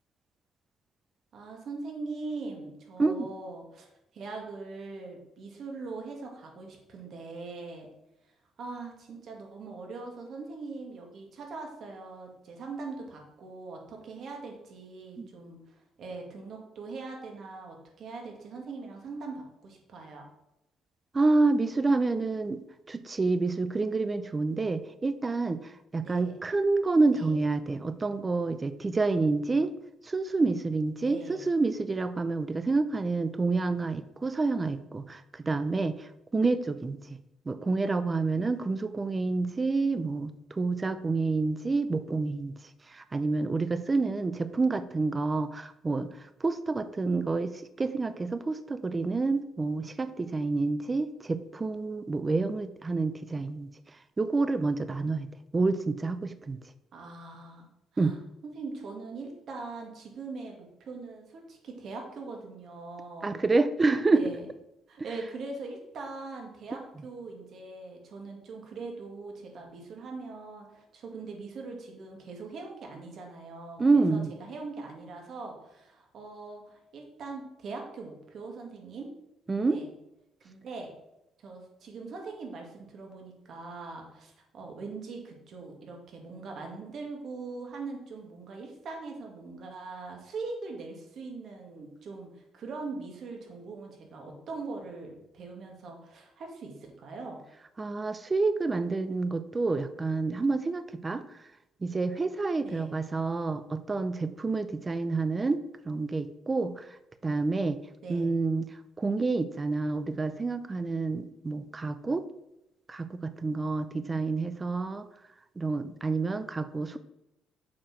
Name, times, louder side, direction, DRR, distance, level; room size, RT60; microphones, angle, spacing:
voice 1, 1.3-3.9 4.1-7.9 8.6-20.3 26.0-26.4 27.1-27.4 31.1-31.4 56.9-57.7 57.9-58.2 58.4-63.4 64.1-64.5 64.9-79.1 79.7-79.9 80.4-80.9 81.4-97.4 102.6-102.9 108.0-108.3, right 3 dB, 55° right, 1 dB, 2.1 m, -41 dB
voice 2, 21.1-22.6 22.9-25.6 25.9-29.7 30.0-37.0 37.5-42.5 42.9-46.1 46.4-53.7 54.2-55.3 55.5-56.6 58.0-58.1 63.2-64.2 73.8-74.3 79.5-79.8 97.8-101.2 101.8-106.8 107.2-107.8 108.1-108.7 109.0-112.2 112.9-115.1 115.6-117.0, right 3 dB, 25° right, 12 dB, 0.6 m, -28 dB
7.4 x 4.9 x 5.9 m, 0.87 s
cardioid pair, 110°, 0 cm